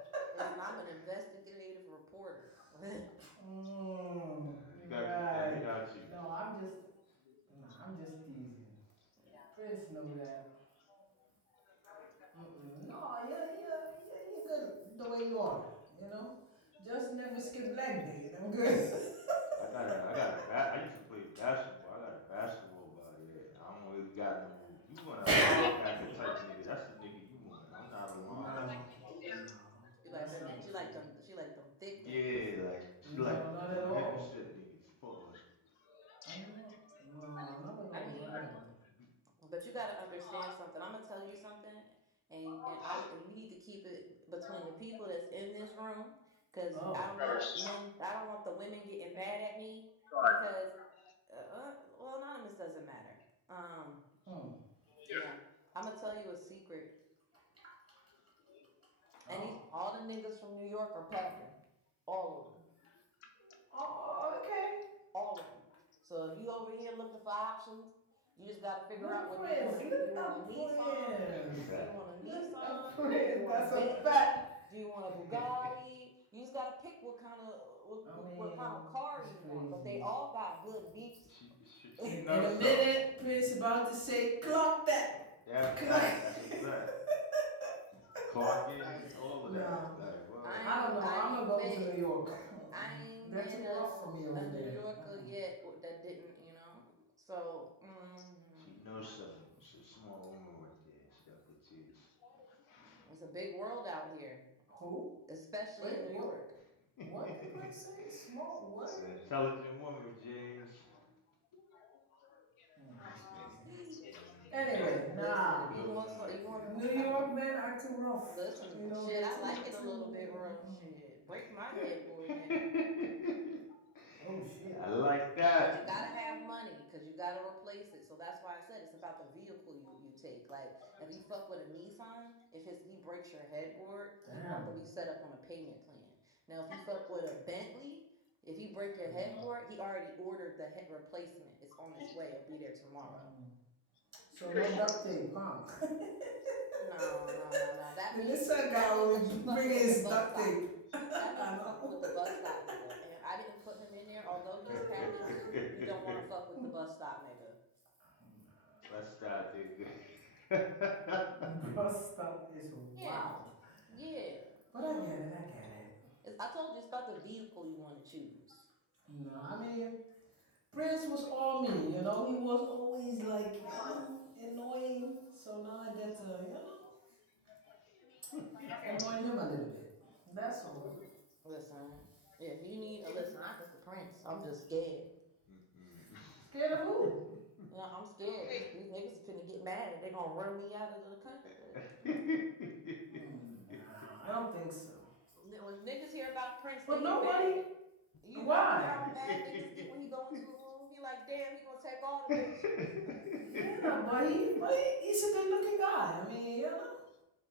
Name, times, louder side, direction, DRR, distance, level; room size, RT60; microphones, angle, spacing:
voice 1, 0.3-3.3 9.2-9.4 30.0-32.4 37.9-38.6 39.4-41.8 42.3-46.1 46.5-49.8 50.2-50.7 51.3-53.2 53.5-54.0 55.1-55.4 55.7-56.9 59.3-61.5 62.1-62.7 65.1-65.6 66.0-67.9 68.4-71.3 71.8-73.0 73.2-74.4 74.7-81.3 82.0-82.1 88.7-89.2 89.9-90.1 90.4-91.9 92.7-94.1 94.3-96.9 97.2-99.3 99.6-99.7 102.8-104.5 105.3-106.4 113.6-114.9 115.2-117.3 118.3-122.5 125.6-138.0 138.4-143.3 146.8-148.4 148.7-150.5 151.2-157.6 163.0-163.4 163.9-165.1 166.2-168.7 181.4-182.1 182.4-185.1 186.0-186.1 187.7-192.2 195.3-197.6 198.2-202.7 203.1-203.2 203.9-204.1, equal, 10° right, 0 dB, 0.4 m, -45 dB
voice 2, 3.4-5.6 6.1-6.7 7.5-8.6 9.6-10.4 12.3-15.6 15.9-16.3 16.8-19.6 25.3-25.6 26.0-26.1 28.3-28.8 29.3-29.7 30.1-30.6 33.0-34.2 36.3-36.7 37.0-38.7 46.7-46.9 54.3-54.5 59.3-59.5 63.4-64.7 69.0-71.5 72.2-74.3 78.1-78.7 79.4-80.0 82.0-85.1 85.6-86.6 87.1-87.7 88.1-88.5 89.0-89.2 89.5-89.9 90.6-92.9 93.2-94.7 95.2-95.3 104.7-105.0 105.8-106.4 107.0-109.1 112.8-113.7 114.5-115.7 116.7-118.4 118.7-120.8 124.2-124.8 126.2-126.3 134.3-134.7 143.0-143.4 144.3-147.1 147.5-150.5 151.1-151.7 154.6-155.5 156.6-156.7 158.3-158.4 161.4-163.4 163.7-163.8 164.7-165.9 169.1-169.9 170.7-176.8 178.8-179.8 180.3-180.9 186.5-187.1 193.1-195.0 196.9-197.5 198.3-198.9 203.4-206.9, right 2 dB, 30° right, -5 dB, 1.4 m, -37 dB
voice 3, 4.5-5.0 5.3-6.1 19.7-25.9 26.2-28.7 32.1-33.4 33.7-34.7 35.0-35.3 71.2-71.9 73.9-74.0 75.3-75.4 81.3-81.4 81.7-81.9 82.2-82.8 85.5-86.1 86.6-86.9 88.3-90.7 98.7-101.4 101.7-102.0 107.2-107.7 108.0-108.4 109.0-110.8 114.1-114.4 115.7-116.6 121.7-121.9 122.5-123.6 124.0-124.4 124.7-125.7 154.7-156.1 158.9-161.2 178.3-178.7 185.5-186.4 187.6-187.7 191.7-193.2 199.3-199.6 200.3-200.4 202.3-202.4 202.6-203.9, left 3 dB, 45° left, -1 dB, 0.5 m, -39 dB
voice 4, 11.9-12.5 25.0-25.1 25.6-25.7 26.2-26.6 27.7-27.9 28.3-29.5 30.0-30.8 35.3-35.4 36.0-36.5 36.8-37.0 37.3-37.5 37.9-38.6 40.3-40.5 42.5-43.1 44.4-44.6 47.2-47.8 50.1-50.4 55.0-55.3 58.5-58.6 99.0-99.2 102.4-103.0 108.9-109.1 110.5-110.6 113.0-113.5 113.9-114.3 114.7-115.3 119.4-119.5 139.4-139.5 142.0-142.2 144.3-144.8 158.8-158.9 173.6-174.1 176.8-176.9 178.5-179.0 180.8-181.1 182.8-183.2 186.1-186.3 188.5-188.6, left 7 dB, 80° left, 5 dB, 0.7 m, -42 dB
5.2 x 2.1 x 3.7 m, 0.83 s
wide cardioid pair, 180°, 50 cm